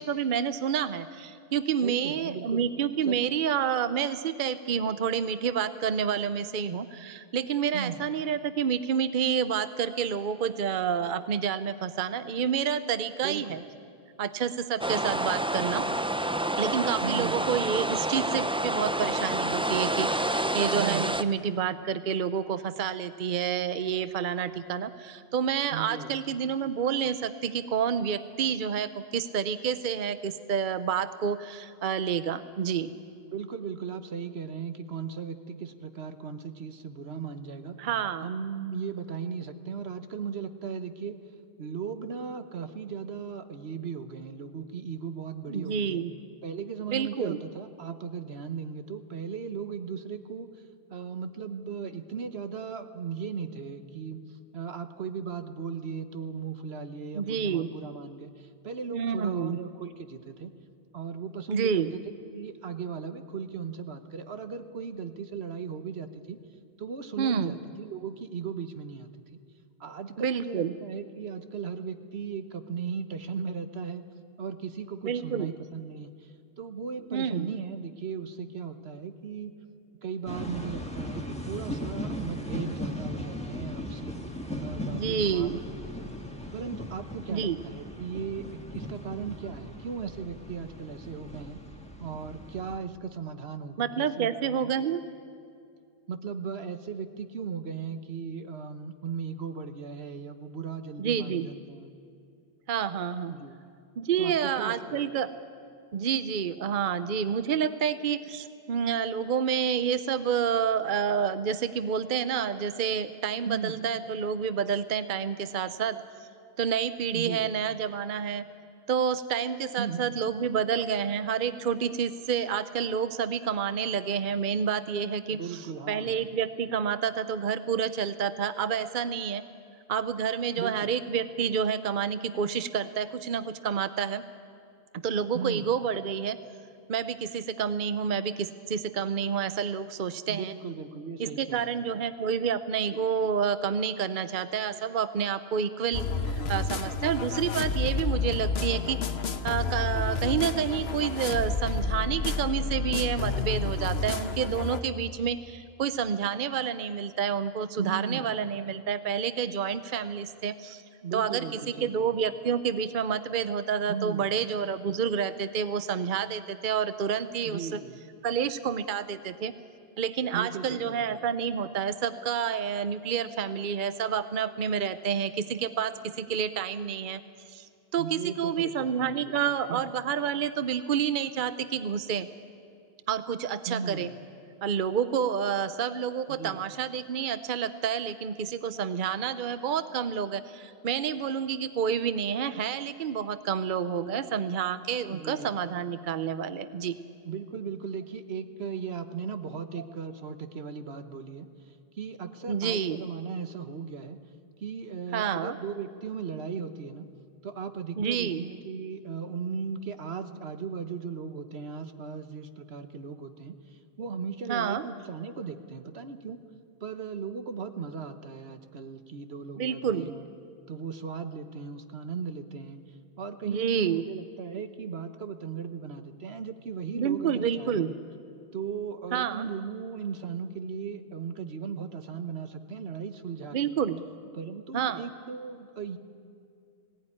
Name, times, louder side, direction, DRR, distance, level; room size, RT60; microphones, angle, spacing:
voice 1, 0.0-13.6 14.2-15.8 16.6-32.9 37.8-38.3 45.5-46.1 46.9-47.4 57.1-57.7 58.9-59.6 61.5-61.9 67.2-67.6 70.2-70.7 75.0-75.5 77.1-77.5 84.9-85.6 87.3-87.6 93.8-95.0 101.0-101.5 102.7-103.4 104.0-105.3 105.9-116.0 116.6-118.5 118.9-129.4 129.9-134.3 134.9-136.4 136.9-140.5 141.2-149.0 149.4-160.8 161.1-167.8 168.2-169.5 170.0-177.2 177.5-177.7 177.9-182.3 183.1-184.1 184.6-197.0 202.5-203.0 205.1-205.5 208.0-208.4 214.5-214.8 219.6-220.1 223.5-224.0 227.0-227.9 229.1-229.5 233.5-234.0 234.7-235.0, right 7 dB, 55° right, 13 dB, 0.8 m, -29 dB
voice 2, 1.8-2.6 3.0-3.2 7.7-8.0 13.2-13.6 17.0-17.5 20.7-21.2 25.7-26.1 33.3-37.8 38.2-41.2 41.6-46.0 46.4-50.5 50.9-54.2 54.5-60.5 60.9-62.0 62.3-66.4 66.8-69.4 69.8-74.0 74.4-76.1 76.6-79.5 80.0-86.1 86.5-91.6 92.0-94.7 96.1-101.9 103.3-103.6 104.2-105.0 113.4-113.8 117.1-117.4 119.8-120.1 125.3-126.3 130.6-130.9 135.3-135.7 140.3-141.8 157.8-158.3 161.0-162.1 163.9-164.3 167.4-168.0 170.3-171.2 178.0-179.9 183.7-184.1 186.3-186.6 195.1-195.5 197.2-201.5 202.0-204.2 204.6-207.1 207.4-213.5 214.0-216.4 216.8-220.3 220.7-222.8 223.2-228.0 228.5-233.6 234.3-236.0, right 6 dB, 85° right, 9 dB, 1.3 m, -37 dB
sound 1, 14.8-21.2, right 1 dB, 10° right, 0.3 m, -28 dB
sound 2, 80.3-92.8, left 1 dB, 5° left, 1.5 m, -38 dB
sound 3, 145.9-154.8, left 4 dB, 90° left, 1.2 m, -30 dB
19.5 x 17.5 x 9.8 m, 2.4 s
omnidirectional pair, 1.0 m